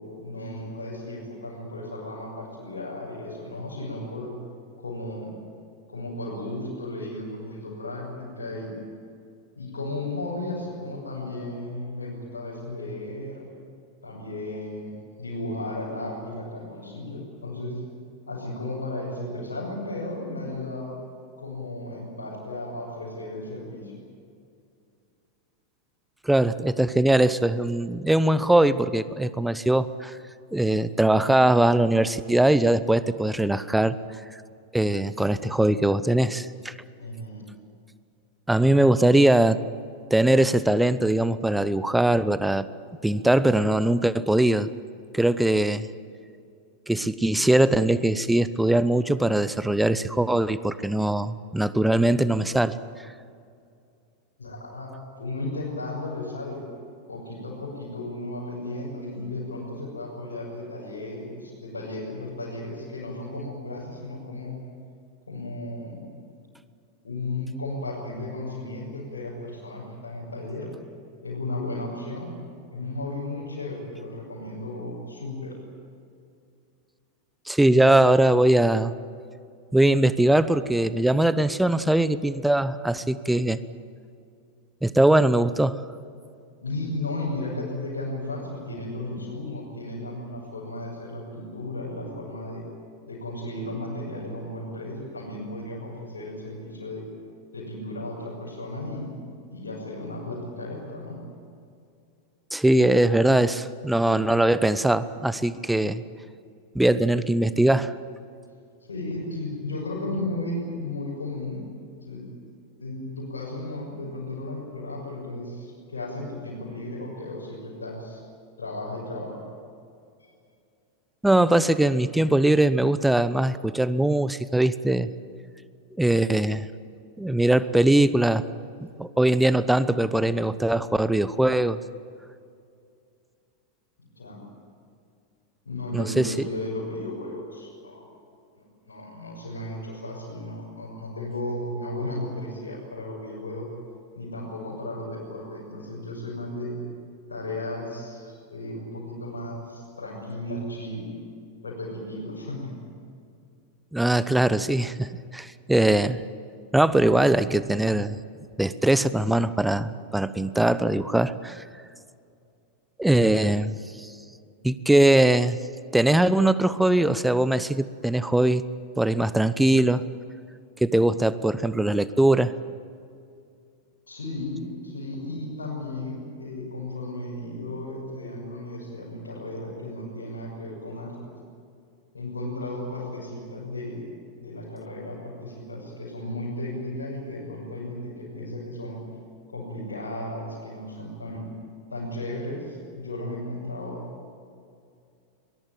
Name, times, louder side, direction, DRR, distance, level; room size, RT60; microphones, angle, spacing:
voice 1, 0.0-4.3 4.8-5.3 5.9-8.7 9.6-13.5 14.0-14.9 15.2-17.8 18.3-21.0 21.4-23.9 37.0-37.4 54.4-56.6 57.1-64.6 65.3-66.2 67.0-70.7 71.2-72.3 72.7-75.5 86.6-92.6 93.1-97.0 97.5-99.1 99.5-101.2 108.9-111.6 112.0-112.3 112.8-118.2 118.6-119.4 134.0-134.4 135.6-138.0 138.9-143.7 144.1-146.7 147.3-151.1 151.6-152.9 174.1-181.3 182.1-184.1 184.4-189.0 189.5-191.5 191.9-194.0, left 2 dB, 70° left, -6 dB, 6.7 m, -34 dB
voice 2, 26.2-30.2 30.5-34.0 34.7-36.7 38.5-39.6 40.1-42.7 43.0-44.7 45.1-45.9 46.9-52.8 77.5-78.9 79.7-83.6 84.8-85.8 102.5-106.0 106.7-107.9 121.2-125.1 126.0-126.7 127.2-128.4 129.0-131.8 135.9-136.3 153.9-156.2 156.7-158.2 158.6-161.6 163.0-164.1 164.6-165.6 165.9-168.6 169.0-170.0 170.8-172.5, right 1 dB, 5° right, 15 dB, 0.9 m, -21 dB
23.0 x 21.5 x 9.1 m, 2.4 s
figure-of-eight pair, 90°, 0 cm